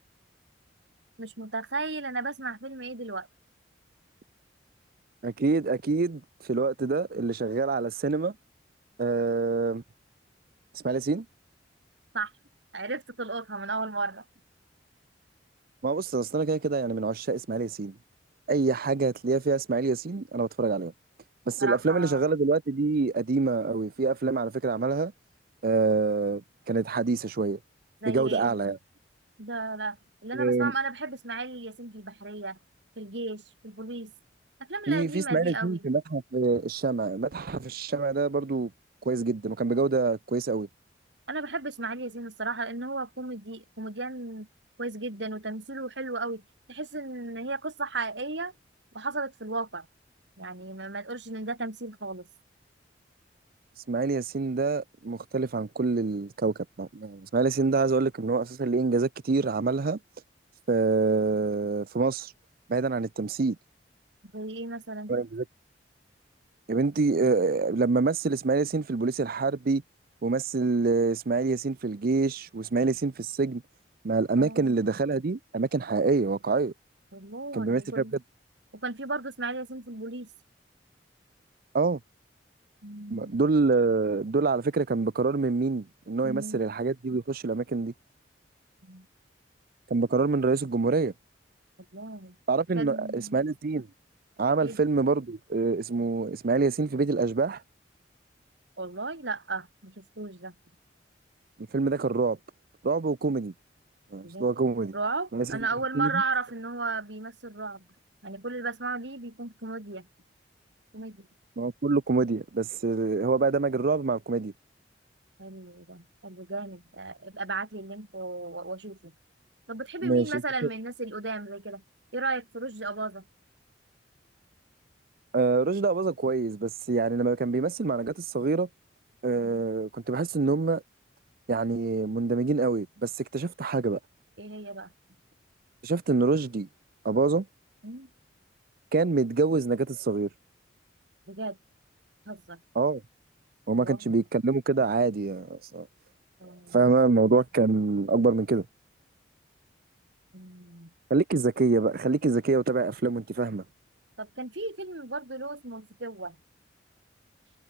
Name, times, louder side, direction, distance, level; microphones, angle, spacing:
voice 1, 1.2-3.3 12.1-12.3 12.7-14.2 21.6-22.2 28.0-28.5 29.4-30.0 30.2-32.6 33.0-34.1 34.7-35.8 41.3-44.5 44.8-46.4 46.7-48.5 48.9-49.9 50.4-52.3 64.3-65.1 74.4-74.8 77.1-78.1 78.7-80.3 82.8-83.4 86.2-86.6 88.8-89.1 91.9-92.3 92.7-93.4 94.6-94.8 98.8-100.5 104.2-104.5 104.9-107.8 108.2-110.1 110.9-111.3 115.4-119.1 119.7-121.8 122.1-123.2 134.4-134.9 137.8-138.1 141.3-141.6 142.3-142.6 143.7-144.0 146.4-146.8 150.3-150.9 154.2-156.4, right 3 dB, 90° right, 4.7 m, -34 dB
voice 2, 5.2-8.3 9.0-9.8 10.7-11.2 15.8-17.9 18.5-20.9 21.5-25.1 25.6-27.6 28.1-28.8 30.3-30.7 34.9-38.7 39.1-40.7 53.8-60.0 60.7-62.3 62.7-63.6 65.1-65.4 66.7-69.8 70.2-73.6 74.0-76.7 77.5-78.0 81.7-82.0 83.1-87.9 89.9-91.1 92.5-93.9 94.4-97.6 101.7-102.4 102.8-103.5 104.1-104.9 105.3-105.6 105.9-106.2 111.6-114.5 120.0-120.7 125.3-128.7 129.2-130.8 131.5-134.0 135.8-136.7 137.0-137.4 138.9-140.3 142.8-143.0 143.7-145.9 146.7-148.7 151.1-153.6, right 4 dB, 55° right, 0.6 m, -26 dB
head